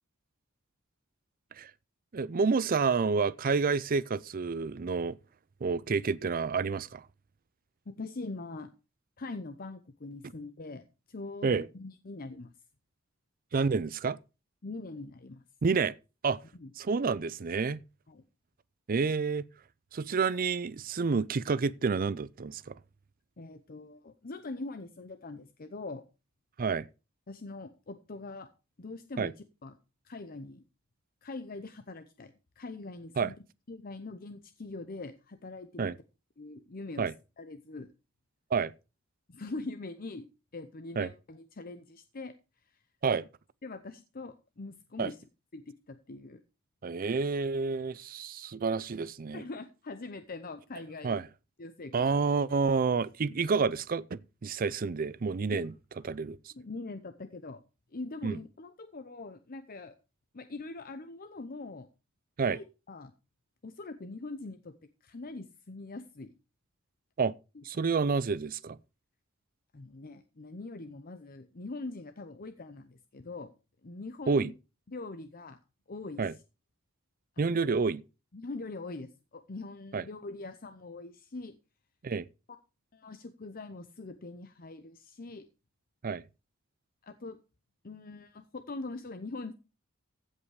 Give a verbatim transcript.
え、ももさんは海外生活のお経験ってのはありますか？私今、タイのバンコクに住んで、ちょうどええ。にねんになります。何年ですか？ にねんになります。に 年。あ、うん、そうなんですね。はい。ええ。そちらに住むきっかけってのは何だったんですか？えっと、ずっと日本に住んでたんですけど、はい。私の夫がどうしてもはい。一度は海外に、海外で働きたい。海外に住んで、はい。海外の現地企業で働いてはい。みたいという夢をはい。捨てられず、はい。その夢に、えっと、2はい。年前にチャレンジして、はい。で、私と息子も一緒はい。についてきたっていう、ええ、素晴らしいですね。初めての海外はい。住生活。ああ、い、いかがですか？実際住んでもうにねん経たれるんですけど。にねん経ったけど、いでもうん。今のところ、なんか、まあ、いろいろあるものの、タイはい。はおそらく日本人にとってかなり住みやすい。あ、それはなぜですか？あのね、何よりもまず日本人が多分多いからなんですけど、日本多い。料理が多いはい。し、日本あの料理多い。日本料理多いです。お日本はい。料理屋さんも多いし、ええ。日本の食材もすぐ手に入るし、はい。あと、うん、ほとんどの人が日本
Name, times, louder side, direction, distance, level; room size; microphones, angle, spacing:
voice 1, 2.1-5.2 5.6-7.0 11.4-11.7 13.5-14.2 15.6-16.0 16.2-16.4 16.8-17.8 18.9-19.4 19.9-22.7 26.6-26.9 29.2-29.3 33.2-33.3 35.8-35.9 37.0-37.1 38.5-38.7 41.0-41.1 43.0-43.3 45.0-45.1 46.8-49.4 51.0-51.2 51.9-55.7 56.0-56.4 58.2-58.4 62.4-62.6 67.2-67.3 67.6-68.8 74.3-74.5 76.2-76.3 77.4-78.0 79.9-80.0 82.0-82.3 86.0-86.2, right 5 dB, 45° right, 0.5 m, -29 dB
voice 2, 7.9-8.7 9.2-12.5 14.6-15.4 16.5-16.7 18.1-18.2 23.4-26.0 27.3-28.5 28.8-29.3 29.6-29.8 30.0-30.6 31.2-33.3 33.7-35.9 36.4-37.0 37.4-37.9 39.3-40.3 40.5-42.3 42.7-42.8 43.6-45.2 45.5-46.4 49.3-51.2 51.6-52.0 55.5-55.7 56.5-57.6 57.9-60.0 60.3-61.9 62.4-63.1 63.6-64.7 65.0-66.4 67.7-67.8 69.7-73.5 73.8-74.5 74.9-75.6 75.9-76.2 77.4-77.6 78.3-81.5 82.9-85.5 87.0-87.4 87.8-89.5, left 3 dB, 45° left, 0.7 m, -43 dB
15.5 x 5.5 x 4.9 m
head